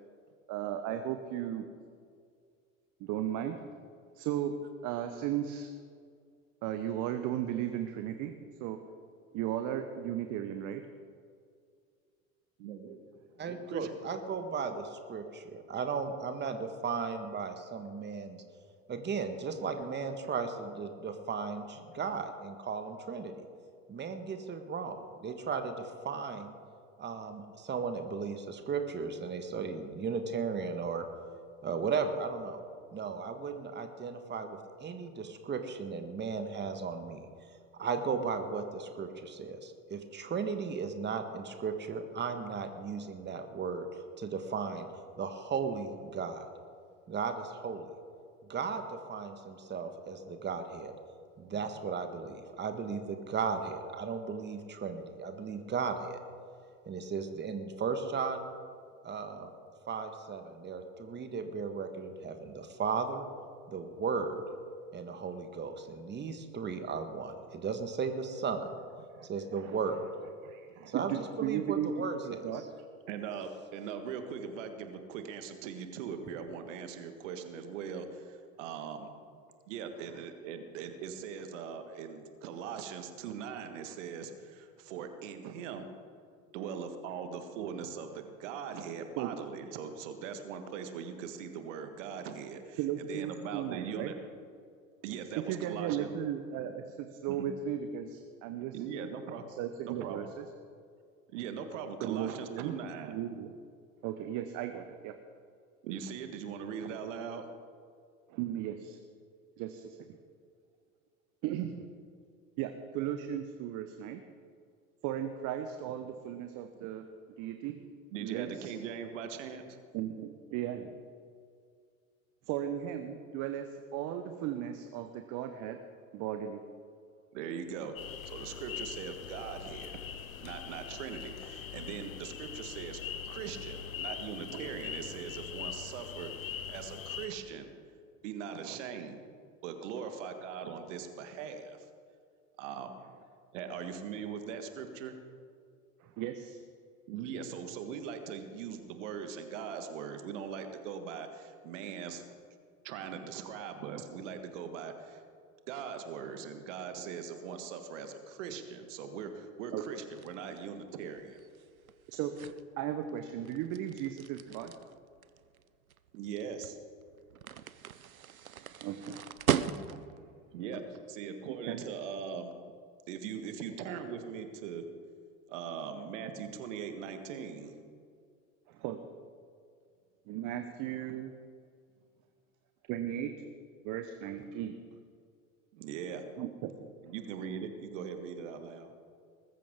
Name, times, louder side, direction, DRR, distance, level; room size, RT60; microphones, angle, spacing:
voice 1, 0.5-1.7 3.0-3.6 4.2-4.6 4.8-5.7 6.6-8.3 8.6-8.8 9.3-10.8 69.1-69.8 70.4-72.6 89.2-89.3 92.8-94.1 95.4-98.7 99.6-100.5 102.0-102.7 103.1-103.5 104.0-105.1 108.3-109.0 109.6-110.2 111.4-111.8 112.6-114.2 115.0-117.1 117.4-117.8 118.2-118.7 119.9-121.0 122.5-125.8 126.1-126.6 146.0-146.6 159.7-159.8 162.1-162.4 162.8-164.7 168.8-169.3 171.7-171.8 178.7-179.0 180.3-181.3 182.9-183.3 183.8-184.8 186.4-186.7, right 10 dB, 45° right, 7 dB, 1.0 m, -36 dB
voice 2, 12.6-13.0 13.4-13.9 73.1-79.1 79.7-85.9 86.5-94.1 95.0-96.1 96.6-96.8 97.3-97.5 98.7-99.4 99.8-100.3 101.3-103.1 105.8-107.5 118.1-119.7 127.3-130.0 130.4-137.7 138.2-139.2 139.6-141.8 142.6-142.9 143.5-145.2 147.1-152.2 152.8-155.2 155.7-161.4 166.1-166.8 169.7-169.8 170.5-172.5 173.1-174.8 175.5-177.7 185.7-186.2 186.8-188.9, right 7 dB, 65° right, 7 dB, 1.6 m, -41 dB
voice 3, 13.4-18.4 18.9-23.4 23.9-26.5 27.0-31.0 31.6-32.6 32.9-37.2 37.8-44.9 45.2-46.5 47.1-47.8 48.5-50.9 51.4-56.2 56.9-58.4 59.0-59.5 59.9-63.3 63.7-64.4 64.9-68.7 69.3-70.0 70.9-71.1 71.4-72.4, right 5 dB, 25° right, 7 dB, 1.5 m, -36 dB
sound 1, 127.9-137.3, left 8 dB, 75° left, 1.2 m, -42 dB
sound 2, 159.8-170.2, right 9 dB, 90° right, 0.6 m, -39 dB
20.5 x 14.0 x 3.7 m, 2.2 s
figure-of-eight pair, 75°, 41 cm